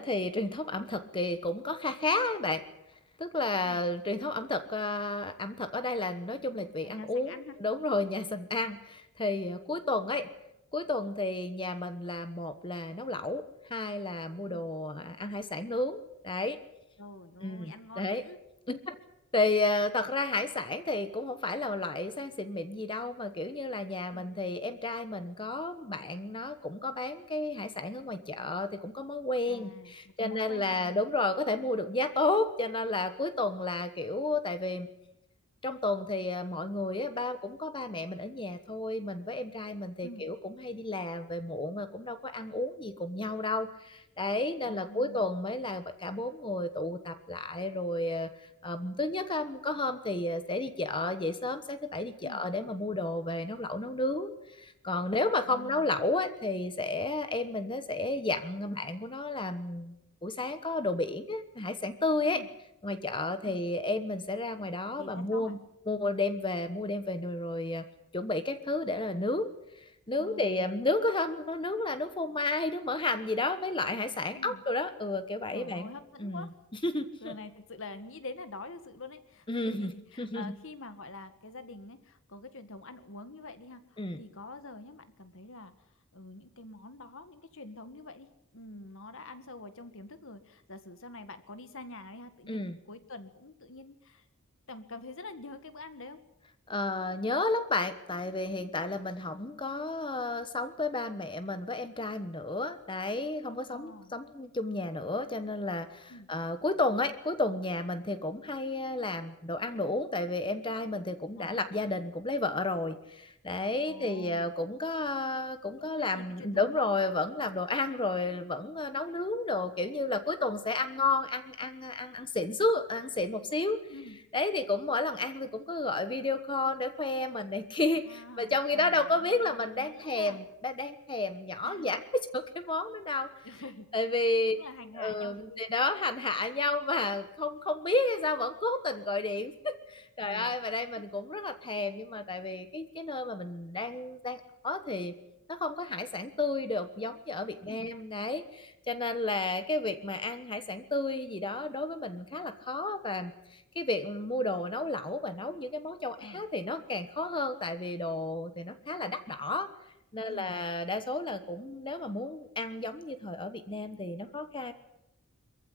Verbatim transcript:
Thì truyền thống ẩm thực kì cũng có kha khá á bạn, tức là truyền thống ẩm thực, ơ, ẩm thực ở đây là nói chung là việc ăn Nhà sành ăn uống ha. đúng rồi, nhà sành ăn. Thì, ờ, cuối tuần ấy, cuối tuần thì nhà mình là một là nấu lẩu, hai là mua đồ, à, ăn hải sản nướng, đấy. Trời ơi, Ừm, ăn ngon đấy. dữ! Thì, ờ, thật ra hải sản thì cũng hổng phải là loại sang xịn mịn gì đâu, mà, kiểu như là, nhà mình thì em trai mình có bạn nó cũng có bán cái hải sản ở ngoài chợ thì cũng có mối À, quen, cũng có cho mối nên quen là ha. đúng rồi, có thể mua được giá tốt. Cho nên là cuối tuần là, kiểu tại vì trong tuần thì, ờ, mọi người á, ba cũng có ba mẹ mình ở nhà thôi, mình với em trai mình thì, Ừm. kiểu, cũng hay đi làm về muộn rồi cũng đâu có ăn uống gì cùng nhau đâu. Đấy, nên là cuối Ừm. tuần mới là b cả bốn người tụ tập lại rồi, ờ, ờm, thứ nhất á, có hôm thì, ờ, sẽ đi chợ, dậy sớm sáng thứ Bảy đi Ừm. chợ để mà mua đồ về nấu lẩu, nấu nướng. Còn nếu mà không nấu Ừm. lẩu á, thì sẽ em mình nó sẽ dặn bạn của nó là buổi sáng có đồ biển á, hải sản tươi ấy, Ừm. ngoài chợ thì em mình sẽ ra ngoài đó Tìm và ra mua xong à? mua đem về mua đem về rồi rồi, à, chuẩn bị các thứ để là nướng. Nướng thì, ờ, Ừm. nướng có hôm có nướng là nướng phô mai, nướng mỡ hành gì đó, mấy loại hải sản, ốc Ừm. đồ đó, ừ, kiểu vậy Trời á bạn. ơi, hấp dẫn Ừm. quá! Giờ này thực sự là nghĩ đến là đói thực sự luôn ấy. Vậy thì, Ừm. ờ, khi mà, gọi là, cái gia đình ấy, có cái truyền thống ăn uống như vậy đi ha, Ừm. thì có bao giờ nhá, bạn cảm thấy là, ừ, những cái món đó, những cái truyền thống như vậy đi, ừm, nó đã ăn sâu vào trong tiềm thức rồi. Giả sử sau này bạn có đi xa nhà đi ha, tự nhiên Ừm. cuối tuần cũng tự nhiên cảm cảm thấy rất là nhớ cái bữa ăn đấy không? Ờ, nhớ lắm bạn, tại vì hiện tại là mình hổng có, ơ, sống với ba mẹ mình với em trai mình nữa, đấy, hông có Ờ. sống sống chung nhà nữa. Cho nên là, Ừm. ờ, cuối tuần ấy, cuối tuần nhà mình thì cũng hay, a, làm đồ ăn, đồ uống, tại vì em trai mình thì cũng đã lập Làm. gia đình, cũng lấy vợ rồi. Đấy, thì, Ồ! ờ, cũng có, ơ, cũng có Duy trì cái làm truyền đúng thống đó. rồi, vẫn làm đồ ăn rồi vẫn, ơ, nấu nướng đồ, kiểu như là, cuối tuần sẽ ăn ngon, ăn ăn, a, ăn ăn xịn xú ăn xịn một xíu. Ừm. Đấy, thì cũng mỗi lần ăn thì cũng có gọi video call để khoe mình này kia, mà À, trong khi đó đâu có biết là mình ồ, đang dữ thèm, ha! đang đang thèm nhỏ dãi cho cái món đó đâu. Tại vì Đúng là hành hạ nhau ừ, thật thì sự. đó, hành hạ nhau mà không không biết hay sao vẫn cố tình gọi điện. Trời Ừm. ơi, mà đây mình cũng rất là thèm, nhưng mà tại vì cái cái nơi mà mình đang đang ở thì nó không có hải sản tươi được giống như ở Việt Ừm. Nam, đấy, cho nên là cái việc mà ăn hải sản tươi gì đó đối với mình khá là khó. Và cái việc mua đồ nấu lẩu và nấu những cái món châu Á Ừm. thì nó càng khó hơn, tại vì đồ thì nó khá là đắt đỏ, nên Ừm. là đa số là cũng nếu mà muốn ăn giống như thời ở Việt Nam thì nó khó khăn.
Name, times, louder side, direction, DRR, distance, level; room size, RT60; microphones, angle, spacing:
voice 1, 0.0-2.6 3.2-10.3 10.7-13.4 13.7-16.6 17.4-18.2 18.7-19.0 19.3-34.9 35.6-59.9 60.2-62.4 62.8-65.6 65.9-67.8 68.1-69.5 69.8-75.9 76.2-76.5 76.8-77.3 79.5-79.9 80.2-80.5 84.0-84.2 92.5-92.8 96.7-123.8 124.3-132.0 132.3-133.5 133.9-134.6 135.0-145.1 145.5-159.7 160.1-164.7, left 2 dB, 20° left, 11 dB, 1.1 m, -32 dB
voice 2, 6.8-7.6 14.4-14.7 17.0-18.4 24.1-24.3 29.5-31.0 40.0-40.3 44.6-45.3 52.2-52.4 55.4-55.9 62.3-62.5 63.4-63.6 65.0-65.6 70.2-70.7 74.3-74.6 75.5-76.5 77.2-85.7 86.1-94.2 94.7-96.2 103.7-104.1 106.1-106.3 111.4-111.6 113.9-114.5 115.8-116.9 123.9-124.2 128.0-130.4 131.6-132.0 133.4-133.9 134.5-135.6 140.2-140.6 147.7-147.9 156.2-156.5 160.3-160.6, left 2 dB, 60° left, 11 dB, 1.9 m, -46 dB
23.0 x 14.5 x 10.0 m, 0.85 s
head